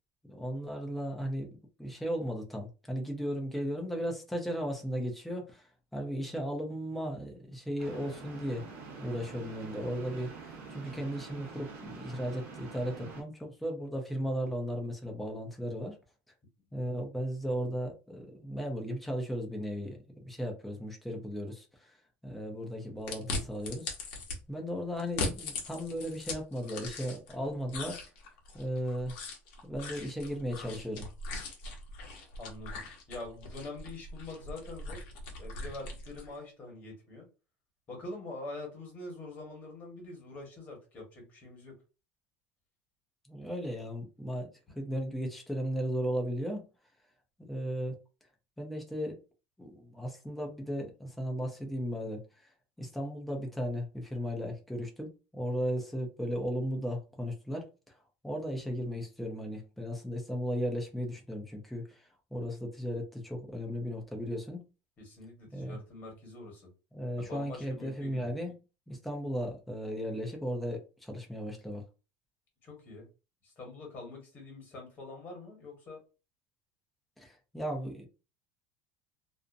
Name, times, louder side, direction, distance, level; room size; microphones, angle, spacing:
voice 1, 0.3-8.7 9.0-16.0 16.7-22.0 22.2-23.9 24.5-28.0 28.5-29.1 29.6-31.1 43.3-44.5 44.7-46.7 47.4-48.0 48.6-49.2 49.6-52.5 52.8-58.0 58.2-64.6 65.5-65.8 66.9-68.6 68.9-71.8 77.2-78.1, equal, ahead, 0.5 m, -36 dB
sound 1, 7.8-13.2, right 4 dB, 50° right, 1.0 m, -46 dB
sound 2, 23.1-24.4 25.0-27.4 27.7-36.3, left 3 dB, 80° left, 0.8 m, -40 dB
voice 2, 32.4-32.8 33.1-35.0 35.4-37.3 37.9-41.8 65.0-66.7 67.1-68.3 72.6-73.1 73.4-76.0, left 2 dB, 35° left, 1.3 m, -45 dB
2.5 x 2.0 x 2.5 m
cardioid pair, 150°, 6 cm